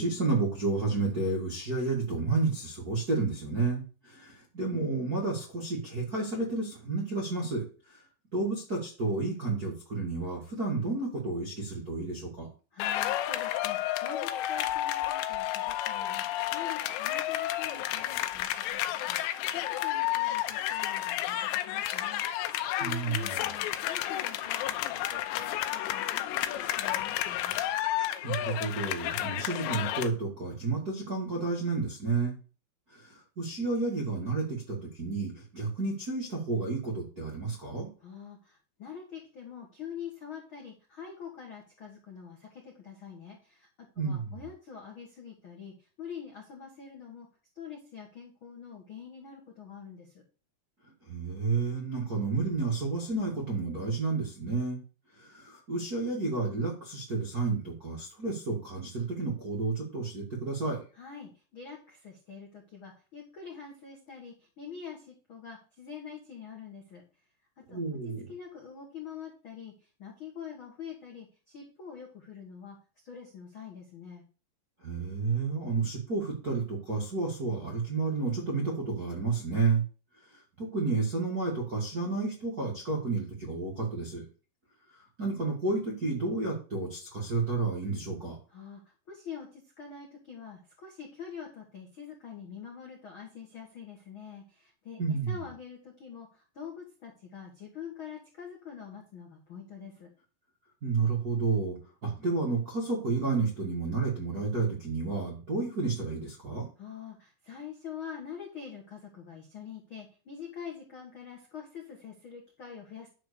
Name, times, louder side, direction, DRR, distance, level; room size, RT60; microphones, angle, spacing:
voice 1, 0.0-7.6 7.9-8.0 8.3-12.5 22.8-23.4 28.2-32.3 32.9-37.9 44.0-44.4 51.1-54.8 55.2-60.8 67.7-68.3 74.8-79.8 80.6-84.2 85.2-88.4 95.0-95.5 100.8-106.6, right 3 dB, 45° right, -3 dB, 1.2 m, -31 dB
voice 2, 12.7-19.2 19.5-22.2 22.8-27.6 38.0-43.7 43.9-47.3 47.5-50.1 60.9-67.0 67.7-67.8 68.3-69.7 70.0-72.8 73.0-74.2 88.5-88.8 89.1-100.1 106.8-113.1, left 7 dB, 65° left, -1 dB, 1.2 m, -45 dB
sound 1, 12.8-30.1, left 13 dB, 85° left, 2.9 m, -31 dB
10.5 x 3.7 x 6.7 m, 0.36 s
omnidirectional pair, 5.1 m